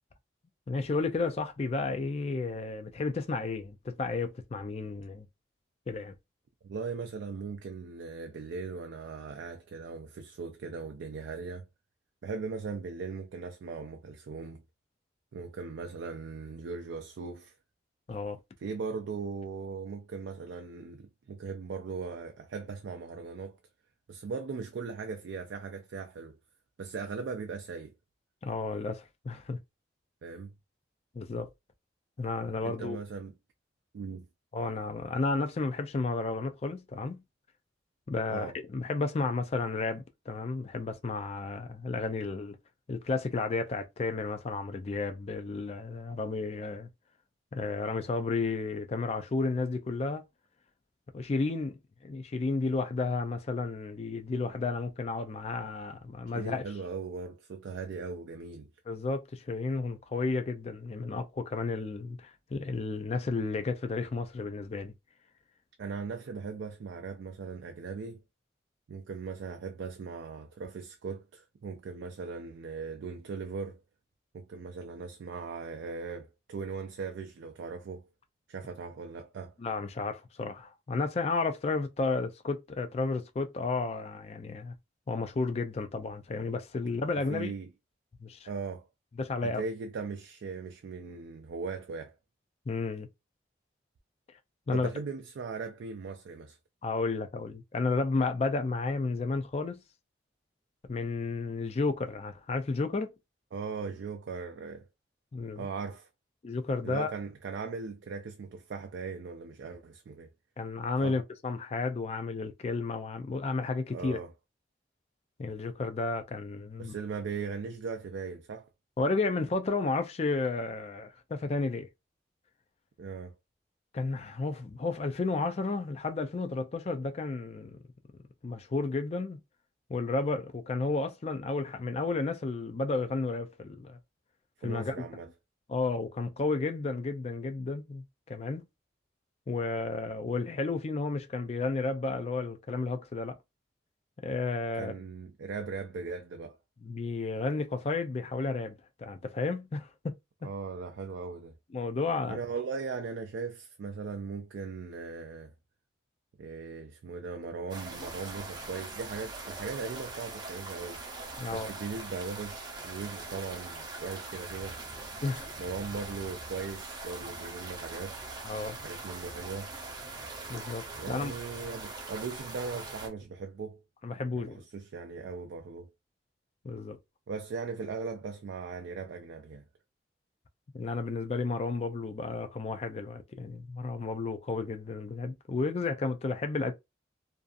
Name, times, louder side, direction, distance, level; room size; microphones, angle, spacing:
voice 1, 0.7-5.3 5.9-6.2 18.1-18.4 28.4-29.6 31.1-31.5 32.2-33.0 34.5-37.2 38.1-42.6 42.9-46.9 47.5-50.2 51.1-56.6 58.9-64.9 79.6-84.7 85.1-87.5 88.2-88.5 89.2-89.6 92.7-93.1 94.7-94.9 96.8-99.8 100.9-103.2 105.3-105.6 106.4-107.1 110.6-114.2 115.4-116.9 119.0-121.9 123.9-127.8 128.1-129.4 129.9-134.0 134.6-135.0 135.7-138.6 139.5-143.4 144.2-144.9 146.8-150.1 151.7-152.4 161.4-161.7 165.2-165.5 168.4-168.8 170.5-171.3 174.0-174.6 176.6-177.0 180.7-186.7, left 3 dB, 35° left, 0.3 m, -32 dB
voice 2, 6.6-11.7 12.2-14.6 15.3-17.5 18.6-23.6 24.1-26.4 26.8-27.9 30.2-30.5 32.6-33.3 33.9-34.3 38.3-38.5 56.3-58.7 65.8-68.2 68.9-73.8 74.3-78.1 78.5-79.5 87.1-87.7 88.5-88.9 89.4-92.2 94.7-96.6 103.5-104.9 105.6-106.1 106.8-110.3 111.0-111.2 113.9-114.3 116.8-118.7 123.0-123.3 134.6-135.3 144.8-146.6 150.4-151.5 152.3-155.5 156.4-161.0 161.5-164.8 165.6-168.2 168.8-169.7 171.0-173.8 174.3-175.9 177.3-179.7, right 5 dB, 85° right, 0.3 m, -39 dB
sound 1, 157.7-173.1, right 3 dB, 25° right, 0.5 m, -42 dB
2.6 x 2.4 x 2.4 m
head